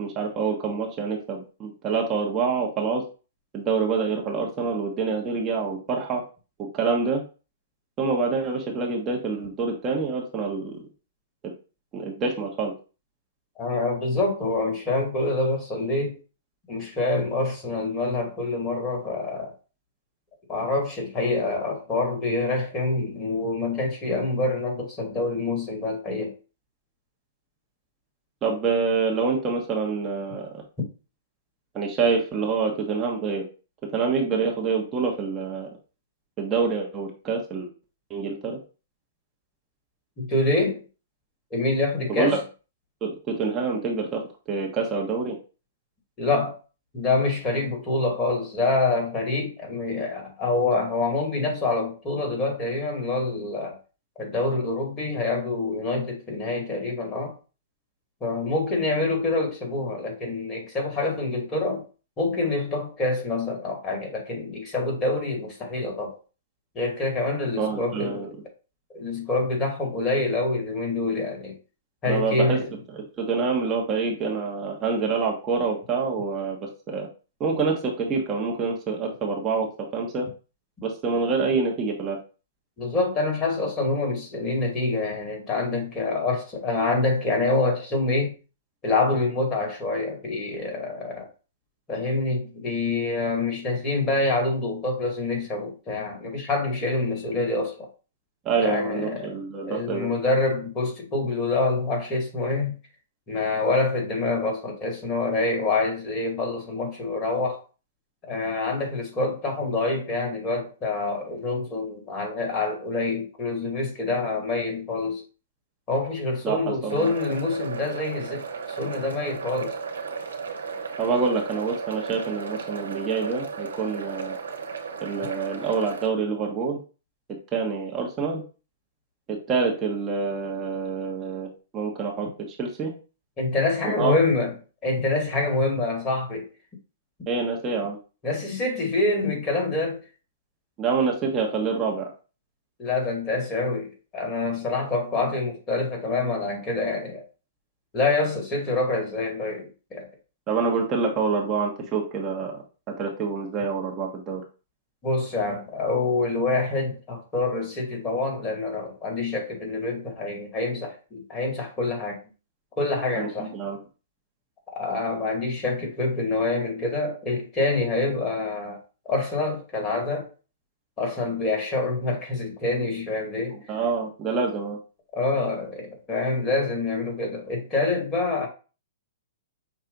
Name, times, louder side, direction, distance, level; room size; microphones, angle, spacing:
voice 1, 0.0-3.0 3.5-6.2 6.7-7.2 8.0-10.8 11.9-12.7 28.4-30.6 31.7-33.4 33.9-35.7 36.4-37.7 38.1-38.6 42.1-42.4 43.0-44.2 44.5-45.4 67.6-68.3 72.0-72.6 72.9-77.1 77.4-79.7 79.9-80.3 80.8-82.2 98.4-100.1 116.4-117.1 121.0-124.3 125.0-126.8 127.5-128.4 129.3-132.9 133.8-134.1 137.3-138.0 140.8-142.1 150.5-152.5 153.0-154.4 163.1-163.8 173.7-174.8, right 4 dB, 25° right, 1.0 m, -26 dB
voice 2, 13.6-16.2 16.7-19.5 20.5-26.3 40.2-40.8 41.5-42.4 46.2-46.6 46.9-53.8 54.2-57.3 58.2-61.8 62.2-66.2 66.7-68.3 68.9-71.6 72.0-72.7 82.8-88.3 88.8-91.3 91.9-97.9 98.6-99.4 99.6-102.8 103.3-107.6 108.3-115.2 115.9-119.7 133.4-134.5 134.8-136.5 138.2-140.0 142.8-147.2 147.9-150.1 155.0-162.2 162.8-163.5 164.7-168.8 169.1-170.3 171.0-173.6 175.1-178.5, left 3 dB, 25° left, 2.0 m, -26 dB
sound 1, 116.9-126.1, right 5 dB, 85° right, 1.1 m, -34 dB
5.8 x 2.3 x 3.9 m
hypercardioid pair, 130°, 0 cm